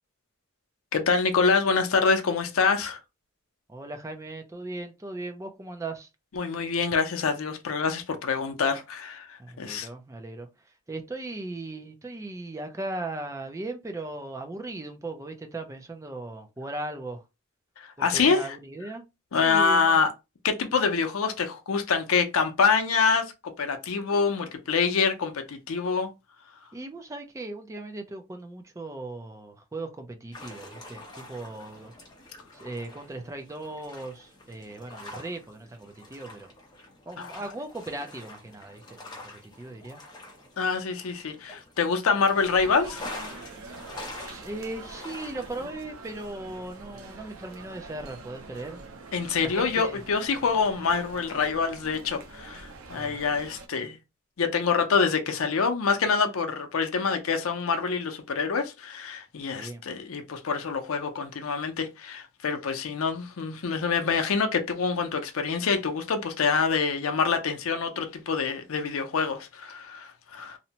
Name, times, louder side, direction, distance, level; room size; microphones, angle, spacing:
voice 1, 0.9-3.0 6.4-9.9 17.8-18.6 19.3-20.1 20.4-26.1 37.2-37.3 40.6-43.0 49.1-54.0 54.4-70.6, left 5 dB, 80° left, 0.5 m, -26 dB
voice 2, 3.7-6.1 9.4-17.2 18.0-19.0 19.3-20.0 26.7-31.9 32.5-36.5 37.1-40.0 44.3-48.8 49.4-50.0 53.0-53.2 59.5-59.8, right 2 dB, 15° right, 0.3 m, -38 dB
sound 1, 30.3-45.7, left 2 dB, 20° left, 0.7 m, -46 dB
sound 2, 42.3-53.7, right 3 dB, 80° right, 0.6 m, -45 dB
2.7 x 2.1 x 2.8 m
head